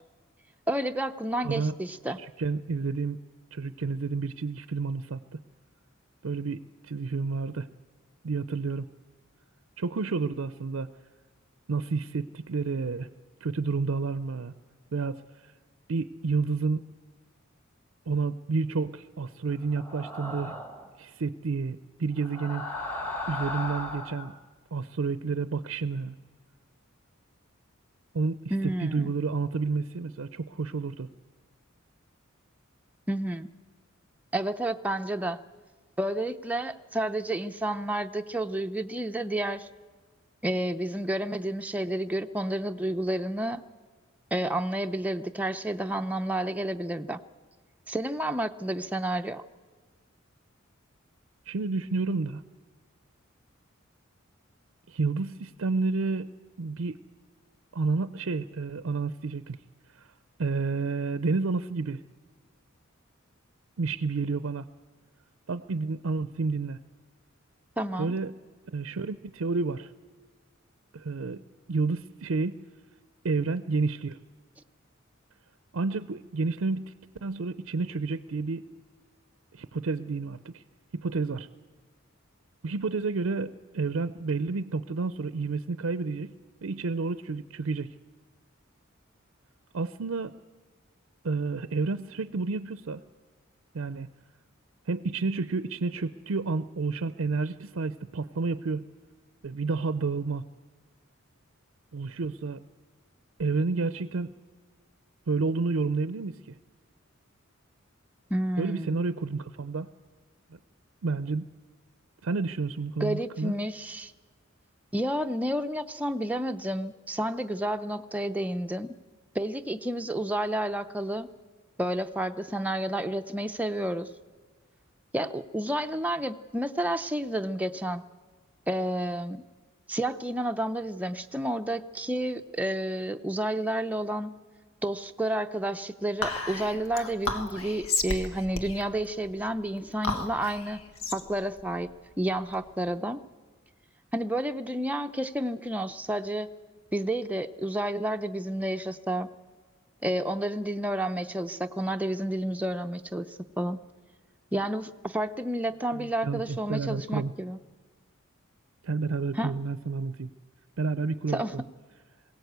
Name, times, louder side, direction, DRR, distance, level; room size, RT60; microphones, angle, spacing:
voice 1, 0.7-2.2 28.5-29.1 33.1-33.5 34.3-35.4 36.0-39.7 40.4-43.6 44.3-47.2 47.9-49.4 67.8-68.1 108.3-109.0 113.0-114.1 114.9-118.9 119.3-121.3 121.8-124.1 125.1-128.0 128.7-129.4 129.9-134.3 134.8-140.8 141.1-141.9 142.2-143.2 144.1-146.5 146.9-149.3 150.0-153.8 154.5-157.6 159.3-159.5 161.3-161.5, right 1 dB, 5° right, 6 dB, 0.6 m, -30 dB
voice 2, 2.2-3.2 3.5-5.2 6.2-7.7 8.2-8.9 9.8-10.9 11.7-13.1 13.4-14.5 14.9-15.2 15.9-16.8 18.1-20.5 21.0-22.6 23.3-24.3 24.7-26.1 28.1-28.4 28.6-31.1 51.5-52.4 54.9-56.3 56.6-57.0 57.7-59.6 60.0-60.1 60.4-62.0 63.8-64.7 65.5-66.8 68.0-68.3 68.7-69.9 70.9-71.4 71.7-72.6 73.2-74.2 75.7-76.9 77.2-78.7 79.5-80.6 81.0-81.5 82.6-86.4 86.6-87.9 89.7-90.3 91.2-93.0 93.7-94.1 94.9-98.9 99.4-100.4 101.9-102.6 103.4-104.3 105.3-106.5 108.6-109.9 111.0-111.4 112.2-113.5 155.9-157.3 158.8-160.3 160.8-161.6, right 4 dB, 75° right, 12 dB, 0.6 m, -30 dB
sound 1, 19.7-20.9 22.2-24.3, left 2 dB, 10° left, 1.3 m, -36 dB
Whispering, 136.2-142.9, left 3 dB, 90° left, 1.5 m, -34 dB
21.5 x 17.0 x 8.1 m, 1.5 s
head